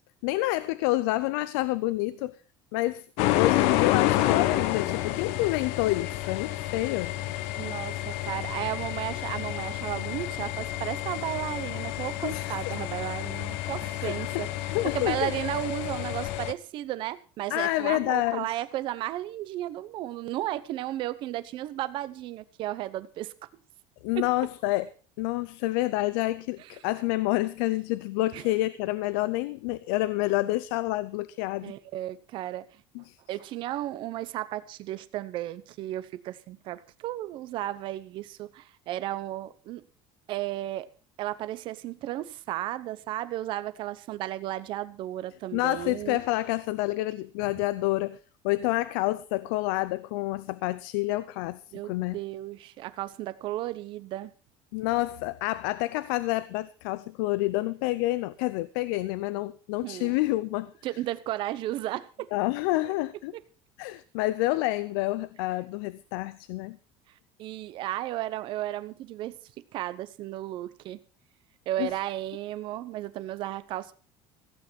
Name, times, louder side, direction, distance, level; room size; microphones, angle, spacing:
voice 1, 0.2-2.4 2.7-3.1 3.3-7.1 12.2-12.7 14.0-15.3 17.5-18.5 24.0-24.9 25.2-31.7 32.9-33.2 45.5-48.2 48.4-52.2 54.7-60.7 62.3-63.3 63.8-66.8 71.8-71.9, left 18 dB, 90° left, 0.6 m, -28 dB
sound 1, 3.2-16.5, left 14 dB, 65° left, 1.0 m, -29 dB
voice 2, 7.6-14.5 14.9-23.3 24.1-24.2 26.6-26.7 28.3-28.5 31.6-32.6 33.3-39.8 40.3-40.9 41.2-46.2 51.7-54.3 59.8-60.1 60.8-62.3 62.8-62.9 67.4-69.4 69.7-71.0 71.7-73.9, right 14 dB, 45° right, 0.9 m, -34 dB
15.5 x 8.5 x 6.2 m
cardioid pair, 165°, 11 cm